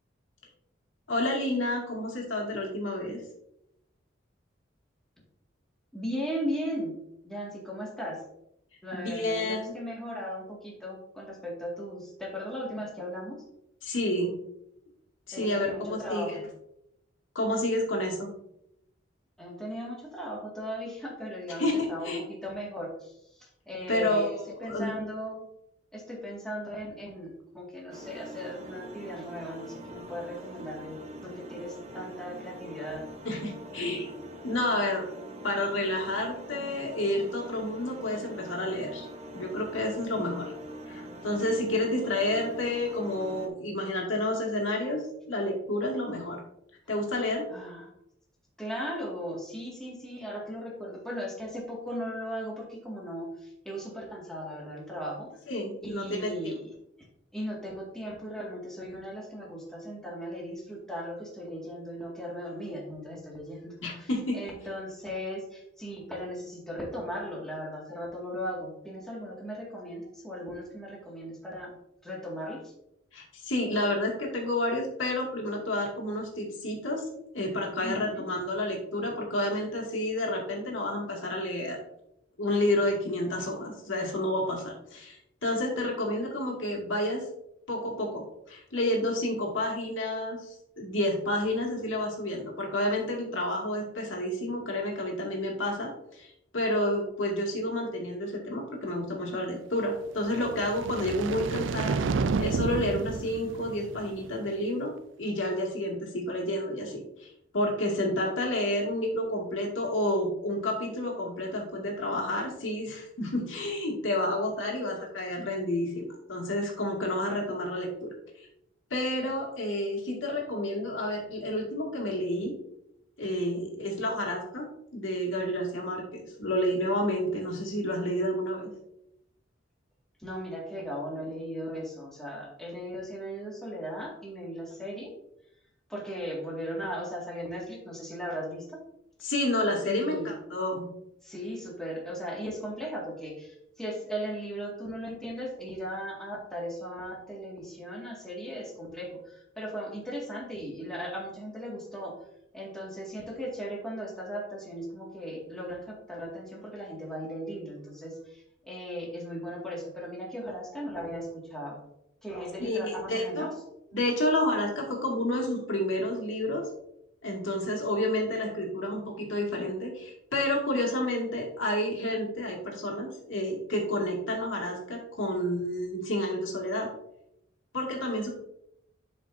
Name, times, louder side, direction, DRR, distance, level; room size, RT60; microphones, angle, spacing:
voice 1, 1.1-3.2 8.9-9.7 13.8-14.4 15.3-16.4 17.3-18.3 21.6-22.2 23.9-24.9 33.2-35.0 35.4-39.1 39.3-40.5 40.9-46.4 46.9-47.5 55.5-56.3 63.8-64.4 73.1-77.1 77.3-81.8 82.4-87.3 87.7-104.9 105.2-118.5 118.9-122.5 123.2-124.7 124.9-128.7 139.2-140.9 162.6-163.5 163.9-166.7 167.2-176.9 177.7-178.3, left 1 dB, 90° left, -1 dB, 2.3 m, -30 dB
voice 2, 5.9-7.0 7.2-8.2 8.8-13.4 15.3-16.5 19.4-22.1 22.4-23.1 23.4-25.4 25.9-31.0 31.2-33.0 47.5-47.9 48.6-55.3 55.8-56.7 57.3-71.8 72.0-72.7 77.8-78.2 130.2-135.1 135.9-138.8 139.8-140.3 141.2-152.1 152.5-161.8 162.2-163.5 163.9-164.0, equal, 5° left, -4 dB, 2.0 m, -37 dB
sound 1, 27.9-43.5, right 1 dB, 35° right, 1.0 m, -44 dB
sound 2, 100.2-104.5, right 4 dB, 70° right, 0.4 m, -31 dB
12.0 x 5.2 x 2.7 m, 0.79 s
head